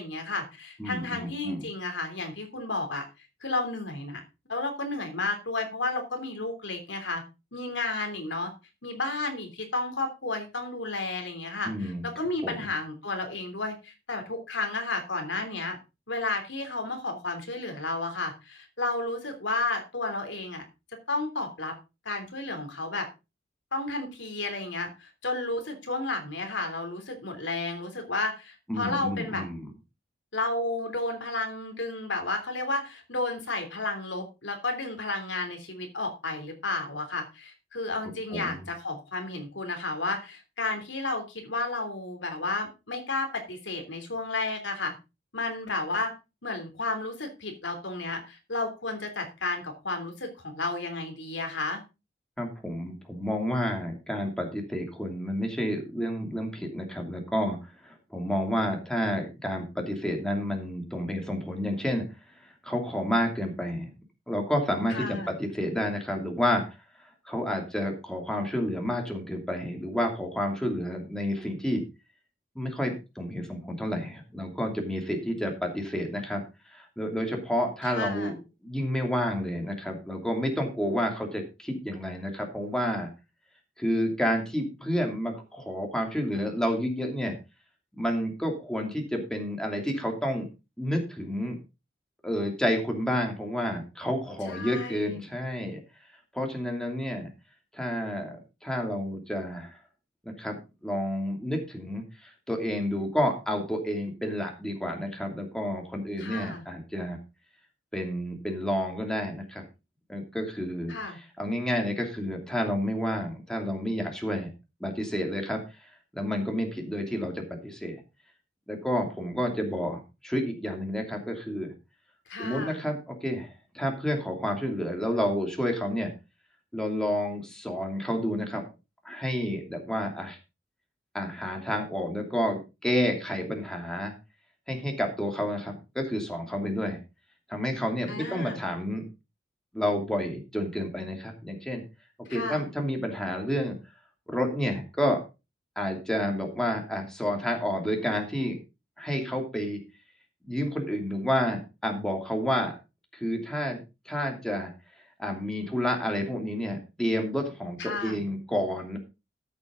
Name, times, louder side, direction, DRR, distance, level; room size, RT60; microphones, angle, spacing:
voice 1, 0.0-3.0 3.4-4.2 4.5-7.2 7.5-8.5 8.8-15.8 16.1-20.6 21.1-21.7 22.0-23.1 23.7-29.4 30.3-44.9 45.3-46.1 46.4-51.8 64.9-65.3 77.8-78.4 94.4-95.2 106.2-106.6 110.9-111.2 122.3-122.8 138.1-138.6 142.3-142.7 157.8-158.2, left 2 dB, 85° left, 5 dB, 3.3 m, -32 dB
voice 2, 0.8-1.7 11.6-12.1 12.4-12.7 28.7-29.7 38.3-38.6 52.4-62.0 62.4-63.9 64.3-66.6 67.2-71.8 72.5-76.4 76.7-78.3 78.6-83.1 83.8-87.3 88.0-90.5 90.8-91.6 92.2-95.8 96.3-97.3 97.7-98.4 98.6-99.7 100.2-107.2 107.9-109.6 110.1-110.9 111.4-114.5 114.8-115.6 116.1-118.0 118.7-121.7 122.4-126.1 126.7-128.6 129.0-130.4 131.1-134.1 134.7-137.0 137.5-139.0 139.7-141.8 142.3-143.7 144.3-145.2 145.8-148.6 149.0-149.8 150.4-152.7 153.1-153.8 154.1-154.7 155.2-159.0, equal, 5° left, 2 dB, 2.8 m, -30 dB
13.5 x 8.4 x 3.9 m, 0.27 s
head